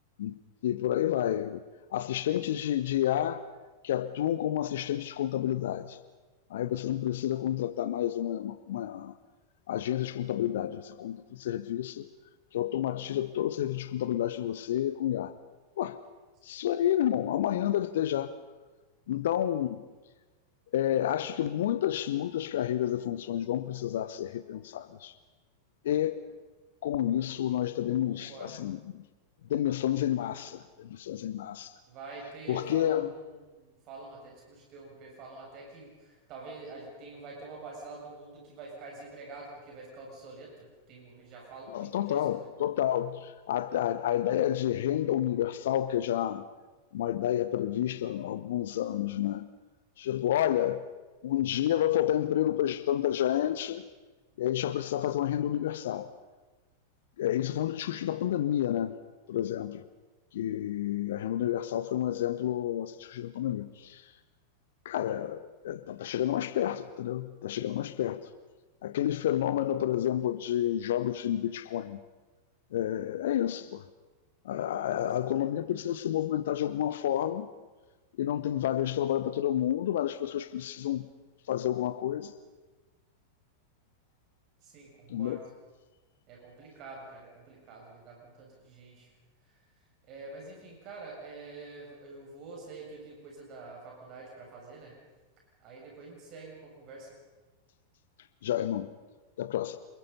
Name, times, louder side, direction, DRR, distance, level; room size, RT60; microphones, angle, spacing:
voice 1, 0.2-1.6 1.9-3.5 3.8-6.0 6.5-9.2 9.7-12.1 12.5-15.3 15.8-16.0 16.4-18.3 19.1-19.8 20.7-25.2 25.8-26.3 26.8-29.0 29.5-31.7 32.5-33.2 41.7-46.5 46.9-49.5 50.0-50.9 51.2-53.8 54.4-56.1 57.2-58.9 59.3-59.8 60.3-64.1 64.8-68.3 68.8-72.0 72.7-73.8 74.4-77.5 78.2-81.1 81.5-82.3 85.1-85.5 98.4-98.9 99.4-99.8, left 11 dB, 60° left, 13 dB, 0.9 m, -30 dB
voice 2, 28.1-28.5 31.9-42.5 84.6-85.4 86.3-89.1 90.1-95.0 95.6-97.1, right 3 dB, 40° right, -1 dB, 7.0 m, -46 dB
28.5 x 21.5 x 5.6 m, 1.2 s
figure-of-eight pair, 90°, 0 cm